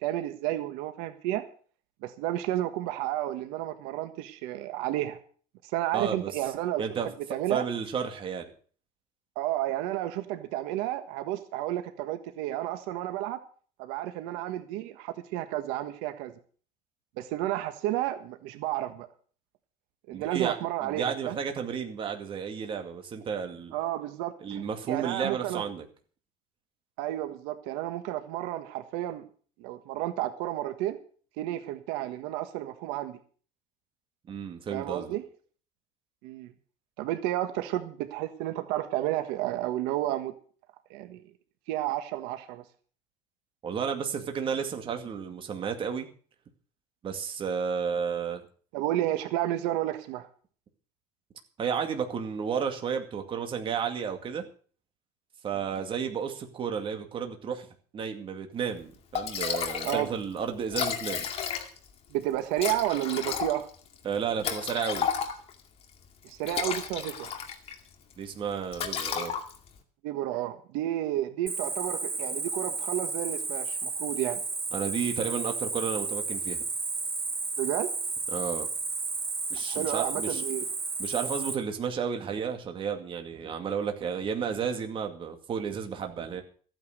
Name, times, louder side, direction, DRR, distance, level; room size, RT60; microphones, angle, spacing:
voice 1, 0.0-1.4 2.0-5.2 5.6-6.8 7.3-7.6 9.3-13.4 13.8-16.4 17.2-19.1 20.1-21.4 23.7-24.6 24.9-25.6 27.0-29.2 29.6-31.0 31.4-33.2 34.7-35.2 36.2-36.5 37.0-40.3 40.9-41.2 41.7-42.6 48.7-50.3 59.8-60.1 62.1-63.7 66.2-67.3 70.0-74.4 77.6-77.9 79.7-80.6, right 14 dB, 85° right, 9 dB, 1.5 m, -31 dB
voice 2, 5.9-6.3 6.8-7.1 7.5-8.5 20.1-20.6 20.8-23.7 24.4-25.9 34.3-35.1 43.6-46.1 47.0-48.4 51.6-54.4 55.4-57.7 57.9-61.3 64.0-65.1 68.2-69.3 74.7-76.6 78.3-78.7 79.5-80.4 81.0-86.4, right 7 dB, 35° right, 5 dB, 2.3 m, -32 dB
Liquid, 58.8-58.9 59.2-60.1 60.4-60.5 60.6-61.9 62.6-65.6 66.3-67.8 68.1-68.4 68.7-69.8, left 7 dB, 40° left, 2.3 m, -32 dB
Cricket, 71.5-81.5, right 3 dB, 15° right, 1.6 m, -32 dB
14.5 x 9.5 x 6.7 m, 0.43 s
cardioid pair, 145°, 16 cm